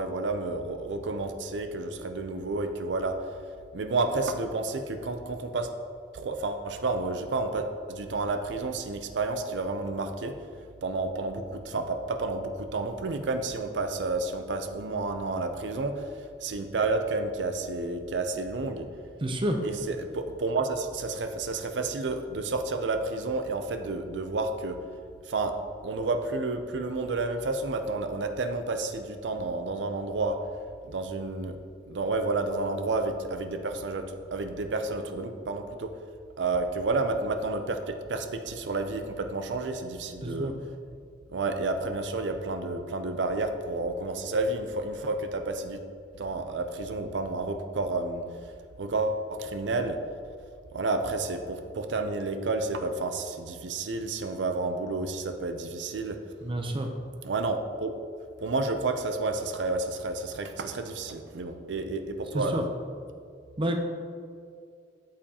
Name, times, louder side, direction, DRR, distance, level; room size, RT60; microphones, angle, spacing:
voice 1, 0.0-3.2 3.7-5.7 6.1-10.4 10.8-16.1 16.4-18.9 19.6-24.8 25.3-25.6 25.8-30.4 30.9-31.6 31.9-35.9 36.4-40.5 41.3-45.8 46.1-48.3 48.8-50.0 50.7-56.2 57.2-57.9 58.4-62.6, right 3 dB, 90° right, 7 dB, 0.5 m, -30 dB
voice 2, 19.2-19.6 40.2-40.5 56.4-56.9 62.3-62.6 63.6-63.8, right 1 dB, 30° right, 4 dB, 0.7 m, -29 dB
8.6 x 7.6 x 2.9 m, 2.2 s
head